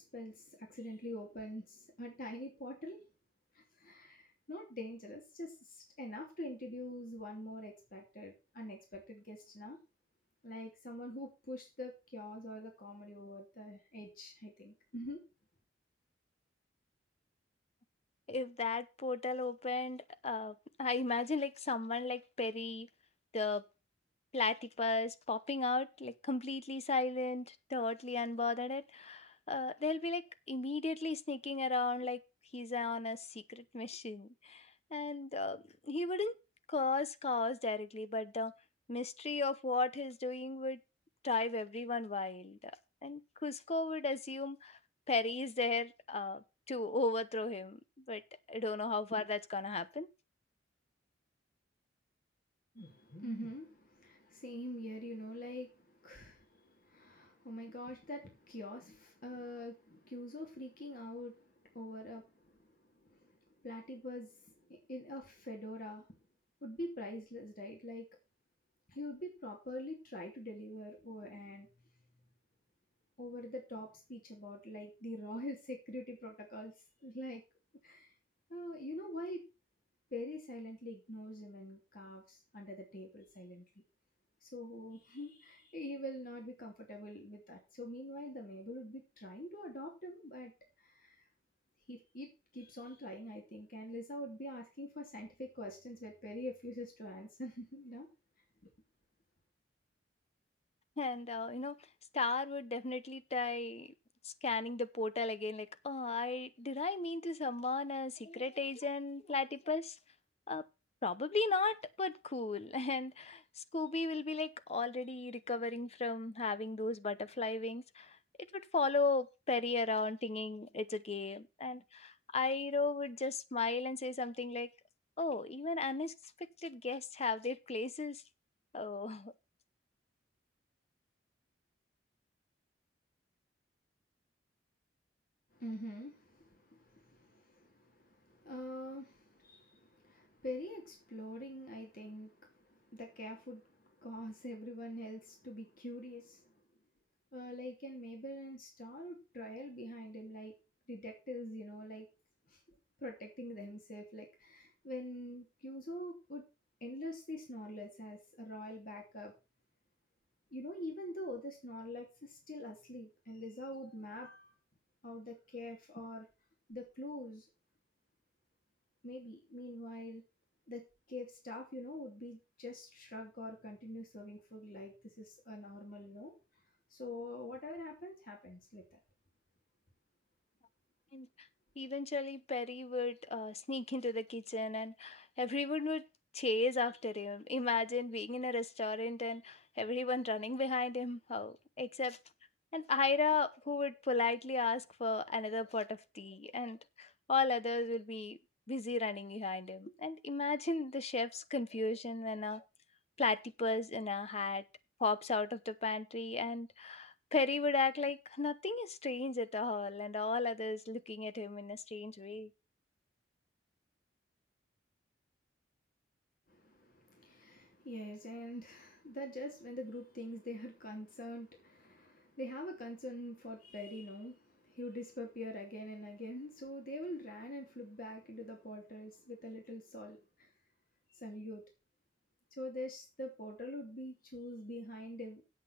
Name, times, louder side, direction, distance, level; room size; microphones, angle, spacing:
voice 1, 0.0-3.0 3.5-9.8 10.4-15.2 52.7-66.1 66.6-68.1 68.9-71.7 73.2-76.7 77.0-77.4 77.8-78.1 78.5-79.4 80.1-83.6 84.4-90.5 90.8-91.2 91.9-98.1 135.5-146.5 147.3-150.5 150.9-152.1 152.5-156.4 156.8-159.3 160.5-164.5 165.0-166.3 166.7-167.5 169.0-170.2 170.7-176.3 176.9-179.0 216.5-230.5 231.1-231.6 232.5-235.4, left 1 dB, 50° left, 2.9 m, -45 dB
voice 2, 18.3-22.9 23.3-23.6 24.3-32.2 32.5-36.3 36.7-38.5 38.9-40.8 41.2-42.7 43.0-44.8 45.1-47.8 48.1-48.2 48.5-50.1 101.0-101.8 102.1-103.9 104.2-110.0 110.5-110.6 111.0-118.2 118.5-124.7 125.2-126.1 126.6-128.2 128.7-129.3 181.1-181.3 181.8-186.0 186.3-192.2 192.7-198.4 198.7-202.6 203.2-204.6 205.0-212.5, left 3 dB, 35° left, 0.8 m, -35 dB
8.6 x 8.2 x 5.9 m
head